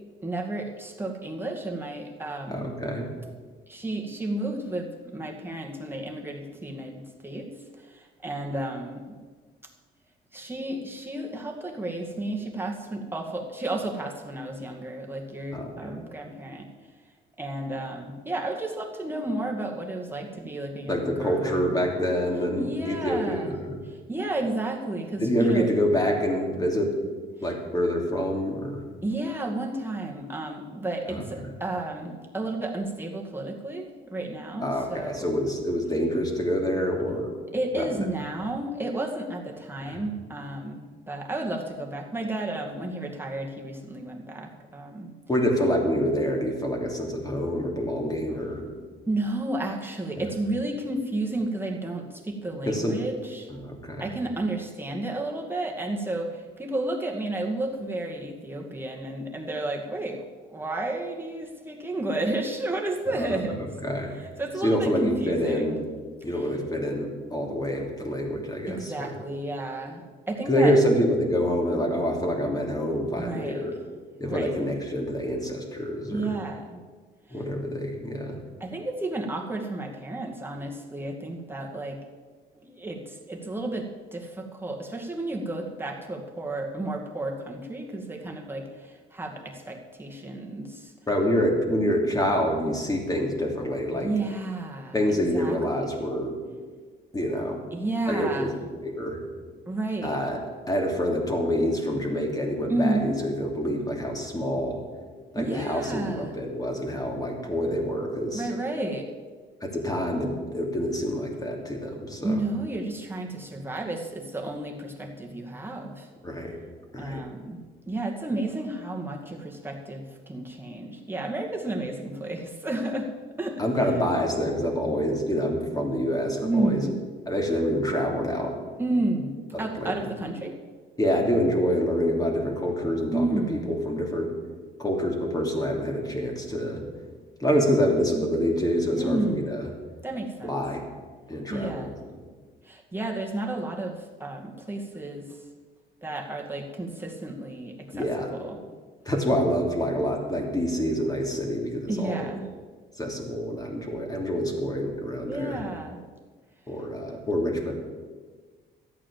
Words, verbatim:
never spoke English, and my um, Okay. she she moved with my parents when they immigrated to the United States, and um, she she helped like raise me. She passed when also she also passed when I was younger, like your Okay. um, grandparent. And um, yeah, I would just love to know more about what it was like to be like a Like the young culture girl. back then in Yeah, Ethiopia. yeah, exactly. Did Because you ever you get to know, go back and visit, like, where they're from, or? yeah, one time, um, but it's Okay. um, a little bit unstable politically right now. Ah, okay, so So it was it was dangerous to go there, or it not is then? now. It wasn't at the time, um, but I would love to go back. My dad, um, when he retired, he recently went back. Um, What did it feel like when you were there? Do you feel like a sense of home or belonging, or no, actually, it's really confusing because I don't speak the it's some language. okay. I can understand it a little bit, and so people look at me and I look very Ethiopian, and, and they're like, wait, why do you speak English? What is Uh, this? okay. So it's a So you little don't feel bit like you fit confusing. in. You don't really fit in all the way with the language, I guess. Exactly, yeah. I think Because I hear some that, people that go home and they're like, "Oh, I feel like I'm at home finally," right, or they feel like a right. connection to the ancestors or Yeah. whatever they. Yeah. I think it's even awkward for my parents, honestly. I think that like it's it's a little bit difficult, especially when you go back to a poor, a more poor country, because they kind of like have expectations. Right. When you're a, when you're a child, you see things differently, like Yeah, things that you realize exactly. were, you know, I guess Yeah, just bigger. right. Uh, I had a friend that told me he's from Jamaica and he went back and he said he couldn't believe like how small like the house he grew Yeah, up in was and how like poor they were right, because right. at the time it, it didn't seem like that to them. So No, you're just trying to survive. It's it's the only perspective you have. right, right. Um, yeah, it's amazing how much your perspective can change. Yeah, America's an amazing place. I'm kind of biased though because I've always, you know, I'm from the U S and I've always, Mm. I've actually never even traveled out Mm. other Out out of the places. country? Yeah, I do enjoy learning about different cultures and talking to Mm. people from different cultures, but personally, I haven't had a chance to. Not just because I have a disability too, so it's hard for me Mm. to That makes sense. fly and Yeah. travel. Yeah, there's not a lot of um, places that are like consistently Yeah, accessible. that's why I love like a lot. Like D C is a nice city because it's Yeah. all accessible, and I enjoy. I enjoy exploring around there, Yeah. or uh, or Richmond.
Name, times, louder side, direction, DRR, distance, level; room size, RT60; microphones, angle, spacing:
voice 1, 0.2-2.7 3.7-9.2 10.3-16.7 17.4-21.7 22.6-23.5 23.8-25.7 27.4-27.5 29.0-35.3 37.5-45.1 49.1-53.5 54.0-63.6 64.2-65.8 66.3-66.4 68.7-70.7 73.2-73.7 74.3-74.6 76.1-76.8 77.3-77.4 78.6-82.0 82.6-90.9 93.9-96.1 97.7-98.6 99.7-100.2 102.7-103.2 105.4-106.3 108.3-109.1 112.2-116.1 117.0-124.1 126.4-127.0 128.7-130.6 133.1-133.8 138.9-139.5 140.0-140.6 141.5-141.9 142.6-145.4 146.0-148.7 151.9-152.5 155.3-156.0, right 2 dB, 10° right, 0 dB, 2.1 m, -32 dB
voice 2, 2.5-3.1 15.5-15.9 20.9-23.7 25.2-26.9 27.4-28.8 31.1-31.2 34.6-37.3 37.7-37.8 39.8-40.0 45.3-48.7 50.1-50.2 52.7-52.9 53.5-54.1 63.2-63.3 63.8-64.1 64.6-65.8 66.2-69.1 70.5-73.7 74.2-76.3 77.3-78.4 91.1-94.1 94.9-96.4 97.1-97.6 98.1-99.2 100.0-100.4 100.7-104.8 105.3-108.4 109.6-112.4 116.2-116.6 116.9-117.2 123.6-126.8 127.3-128.5 129.5-129.9 131.0-134.3 134.8-136.8 137.4-139.6 140.4-140.8 141.3-141.9 147.9-148.3 149.0-152.2 153.0-155.6 156.7-157.7, equal, 20° left, 1 dB, 3.0 m, -26 dB
13.0 x 8.7 x 7.4 m, 1.4 s
cardioid pair, 90°, 20 cm